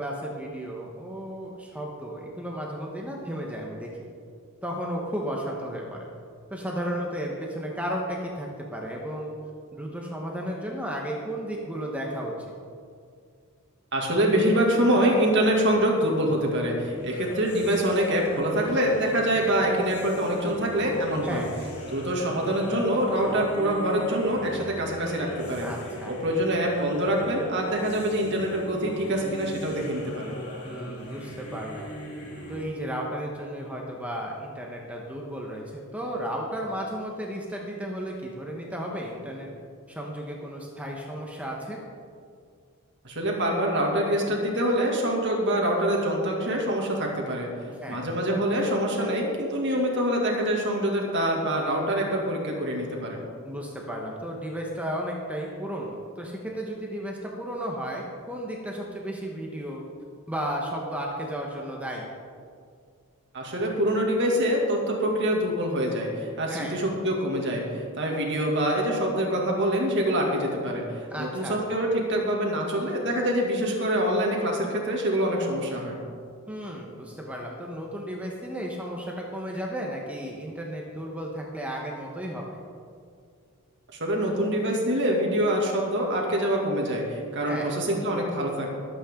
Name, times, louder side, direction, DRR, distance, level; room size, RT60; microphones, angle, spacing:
voice 1, 0.0-3.9 4.6-6.1 6.5-9.3 9.7-12.3 21.2-21.5 25.6-26.1 30.6-31.9 32.5-39.5 39.9-41.8 47.7-48.0 53.4-59.8 60.3-62.1 66.5-66.8 71.1-71.6 76.5-82.6 87.5-87.7, equal, 5° right, -1 dB, 1.1 m, -34 dB
voice 2, 13.9-21.4 21.9-25.7 26.1-30.4 43.0-47.5 47.9-53.2 63.3-70.8 71.2-76.0 84.0-88.7, equal, 55° right, -1 dB, 2.4 m, -25 dB
Dreamerion - Epic Dark, 14.5-32.6, equal, 75° left, 2.4 m, -39 dB
21.5 x 8.8 x 3.8 m, 2.2 s
head